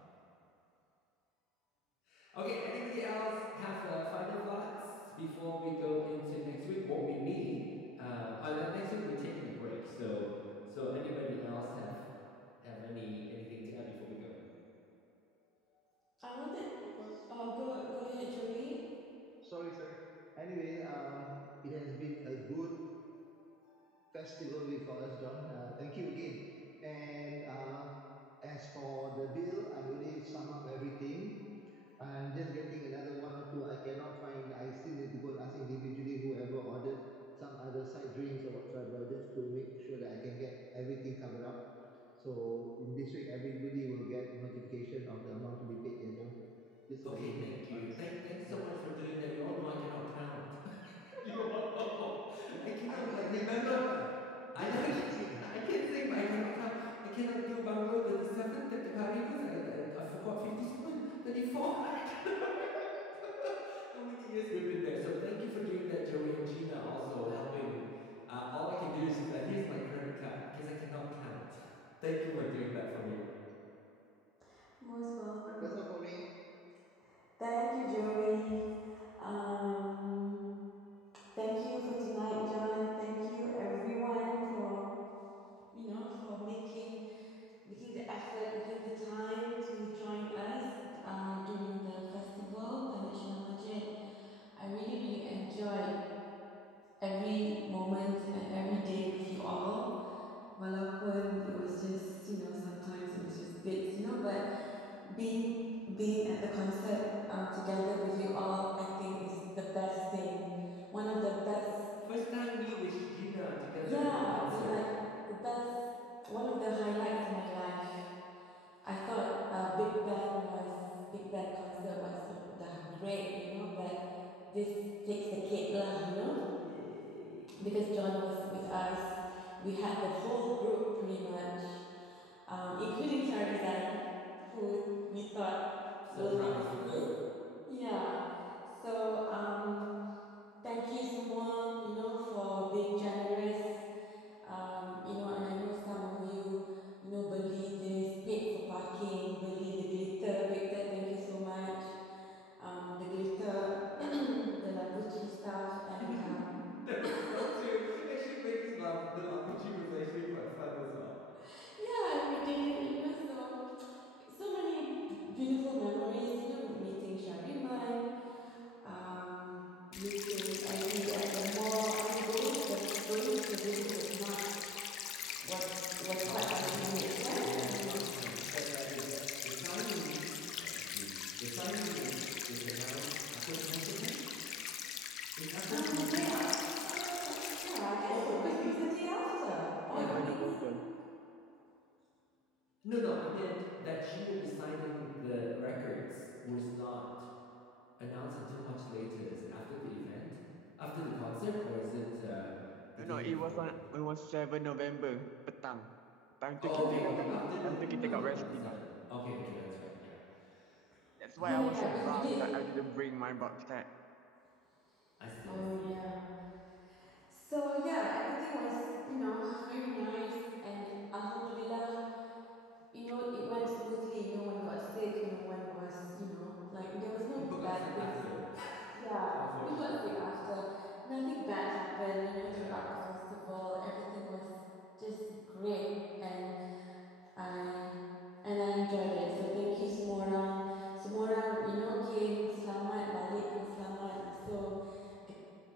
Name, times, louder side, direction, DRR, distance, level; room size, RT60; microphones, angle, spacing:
voice 1, 2.1-7.6 8.0-10.3 10.7-12.0 12.6-14.3 23.7-23.8 31.9-32.0 47.2-53.8 54.5-62.5 63.4-71.7 72.0-73.2 112.0-114.7 126.6-127.5 136.0-137.0 156.0-156.2 156.5-161.1 176.2-176.8 177.4-180.2 180.5-181.1 181.4-182.1 182.4-184.2 185.4-186.3 188.1-188.8 189.9-190.2 192.8-197.3 198.0-200.3 200.8-202.5 203.1-203.8 206.6-207.9 208.2-208.8 209.1-210.5 211.4-211.7 215.2-215.9 227.4-229.0 229.3-230.0 232.4-232.8, left 2 dB, 55° left, -7 dB, 2.6 m, -40 dB
voice 2, 16.2-16.7 17.3-18.8 74.4-75.7 77.1-80.6 81.3-84.9 85.7-87.3 87.6-96.0 97.0-100.2 100.6-111.8 113.8-114.8 115.3-115.8 116.2-118.1 118.8-120.8 121.1-124.1 124.5-126.5 127.5-134.0 134.4-135.7 136.1-137.1 137.7-138.5 138.8-140.0 140.6-156.5 157.0-157.4 161.4-164.0 164.4-174.8 175.4-175.7 176.0-178.1 185.7-186.6 186.8-190.6 206.7-207.4 207.8-208.3 211.4-212.5 215.4-216.3 216.8-222.3 222.9-228.2 228.9-234.5 235.0-235.9 236.2-237.0 237.4-237.9 238.4-245.3, equal, 5° left, -11 dB, 1.7 m, -38 dB
voice 3, 16.8-17.3 19.4-20.0 20.3-21.3 21.6-22.7 24.1-26.4 26.8-27.9 28.4-31.3 31.7-37.0 37.4-41.5 42.2-46.3 46.9-48.0 48.5-48.7 51.1-51.5 52.5-52.6 52.9-54.0 54.5-55.4 62.6-63.0 75.6-76.2, right 2 dB, 10° right, -5 dB, 0.8 m, -44 dB
sound 1, 169.9-187.8, left 9 dB, 40° left, 0.5 m, -42 dB
voice 4, 189.9-190.8 203.0-205.3 205.6-205.9 206.4-207.3 207.6-208.8 211.2-213.8, right 11 dB, 45° right, 13 dB, 0.3 m, -40 dB
16.0 x 7.9 x 3.4 m, 2.9 s
cardioid pair, 175°, 0 cm